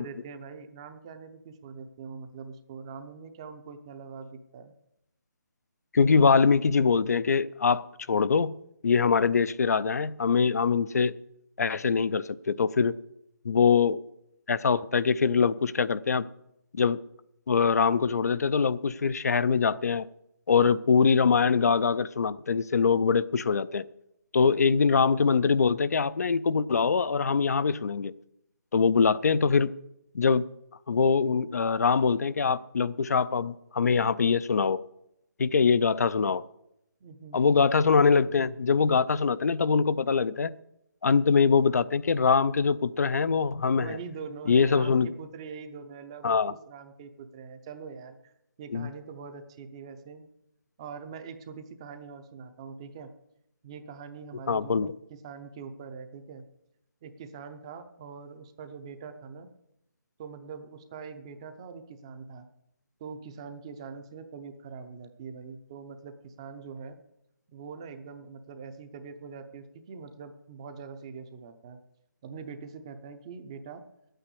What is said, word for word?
देते हैं भाई, नाम के आने पे क्यों छोड़ देते हैं वो, मतलब उसको राम में क्या उनको इतना लगाव दिखता है? क्योंकि वाल्मीकि जी बोलते हैं कि आप छोड़ दो, ये हमारे देश के राजा हैं, हमें हम इनसे ऐसे नहीं कर सकते। तो फिर वो ऐसा होता है कि फिर लव कुश क्या करते हैं, अब जब अ, राम को छोड़ देते हैं तो लव कुश फिर शहर में जाते हैं और पूरी रामायण गा गा कर सुनाते हैं, जिससे लोग बड़े खुश हो जाते हैं। तो एक दिन राम के मंत्री बोलते हैं कि आप ना इनको बुलाओ और हम यहाँ पे सुनेंगे। तो वो बुलाते हैं, तो फिर जब वो उन अ, राम बोलते हैं कि आप लव कुश आप अब हमें यहाँ पे ये सुनाओ, ठीक है, ये गाथा सुनाओ। हम्म। अब वो गाथा सुनाने लगते हैं, जब वो गाथा सुनाते हैं ना तब उनको पता लगता है, अंत में वो बताते हैं कि राम के जो पुत्र हैं वो हम हैं। वही दोनों ये सब राम सुन, के पुत्र, यही दोनों है, लव और कुश हाँ। राम के ही पुत्र हैं। चलो यार, ये कहानी तो बहुत अच्छी थी वैसे। और मैं एक छोटी सी कहानी और सुनाता हूँ, ठीक है? ये कहानी हमारे हाँ जो बोलो। किसान के ऊपर है, ठीक है? एक किसान था और उसका जो बेटा था ना, तो मतलब उसका एक बेटा था और एक किसान था। तो किसान की अचानक से ना तबीयत खराब हो जाती है भाई। तो मतलब किसान जो है वो ना एकदम मतलब ऐसी तबीयत हो जाती है उसकी कि मतलब बहुत ज़्यादा सीरियस हो जाता है। अपने बेटे से कहता है कि बेटा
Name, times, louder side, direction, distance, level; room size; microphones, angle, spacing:
voice 1, 0.0-4.7 37.0-37.4 43.7-48.3 48.6-50.3 50.8-53.1 53.6-56.5 57.0-59.5 60.2-62.5 63.0-67.0 67.5-71.8 72.2-73.9, right 5 dB, 15° right, 0.6 m, -43 dB
voice 2, 5.9-7.8 8.1-8.5 8.8-11.1 11.6-12.9 13.4-14.0 14.5-16.3 16.7-17.0 17.5-20.1 20.5-23.8 24.3-28.1 28.7-29.7 30.1-30.5 30.9-34.8 35.4-36.4 37.3-40.5 41.0-44.0 44.5-45.1 46.2-46.5 48.7-48.9 54.5-54.9, left 5 dB, 55° left, 0.5 m, -23 dB
10.5 x 9.0 x 8.3 m
hypercardioid pair, 170°, 10 cm